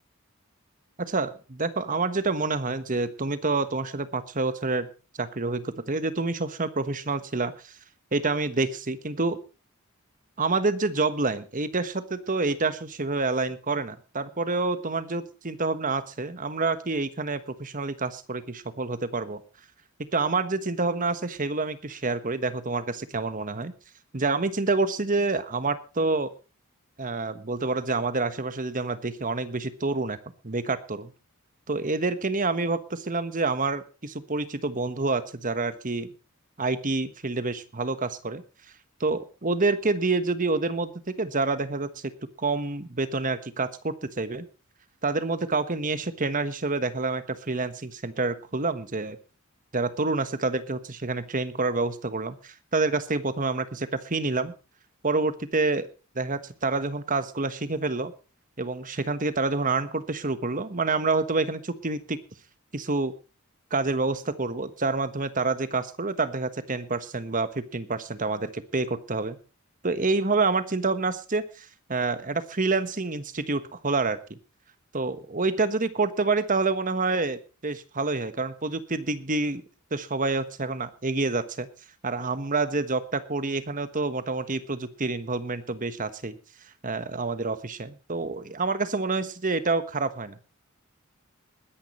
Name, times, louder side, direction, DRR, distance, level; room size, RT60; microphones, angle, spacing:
voice 1, 1.1-4.9 5.2-7.7 8.1-9.4 10.4-19.4 20.1-23.7 24.1-26.3 27.0-30.2 30.4-31.1 31.7-36.1 36.6-38.4 39.0-41.9 42.4-44.5 45.0-49.2 49.7-54.5 55.0-55.9 56.1-58.1 58.6-62.2 62.7-63.1 63.7-69.4 69.8-74.4 74.9-79.6 79.9-81.7 82.0-86.4 86.8-90.4, right 3 dB, 35° right, 12 dB, 1.3 m, -28 dB
20.5 x 10.5 x 3.1 m, 0.33 s
head